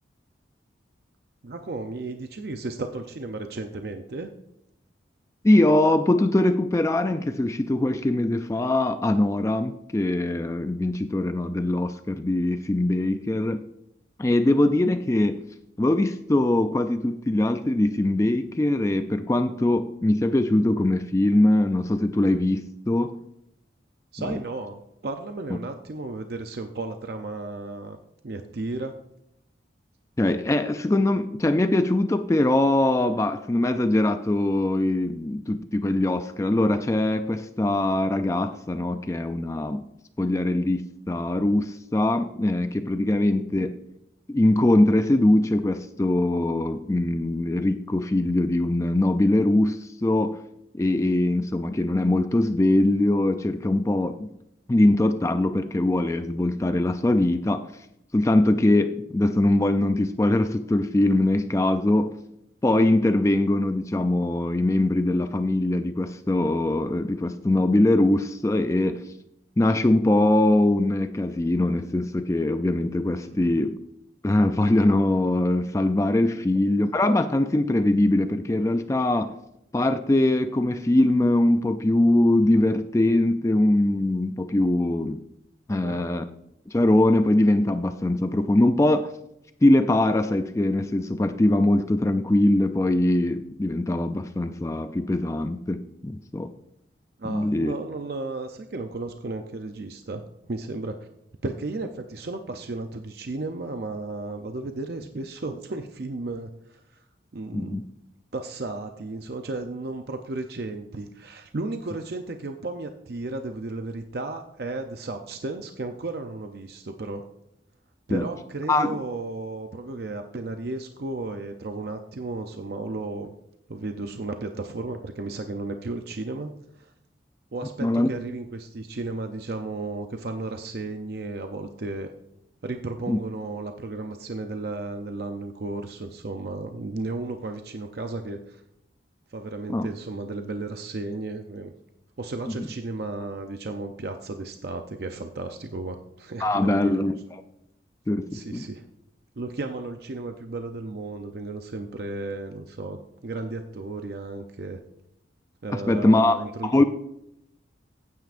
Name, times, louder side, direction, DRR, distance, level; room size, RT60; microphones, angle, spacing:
voice 1, 1.4-4.3 24.1-28.0 28.2-28.9 43.2-43.3 73.3-73.6 76.4-76.5 85.7-86.0 97.2-101.0 101.4-107.0 107.3-107.8 108.3-117.3 118.1-123.4 123.7-126.9 127.5-132.1 132.6-138.6 139.3-141.7 142.2-147.0 148.1-148.8 149.4-154.8 155.6-156.8, right 2 dB, 55° right, 6 dB, 0.6 m, -34 dB
voice 2, 5.4-13.6 14.2-15.4 15.8-23.1 30.2-39.8 40.2-43.7 44.3-50.4 50.7-54.3 54.7-57.7 58.1-62.1 62.6-69.0 69.6-73.8 74.2-79.3 79.7-85.2 85.7-86.2 86.7-89.1 89.6-96.5 97.3-97.7 107.5-107.8 118.1-118.2 118.7-119.0 127.8-128.1 133.1-133.2 139.7-139.9 146.4-147.2 148.1-148.6 155.7-156.8, left 1 dB, 15° left, 9 dB, 0.3 m, -22 dB
15.5 x 9.3 x 2.5 m, 0.80 s
head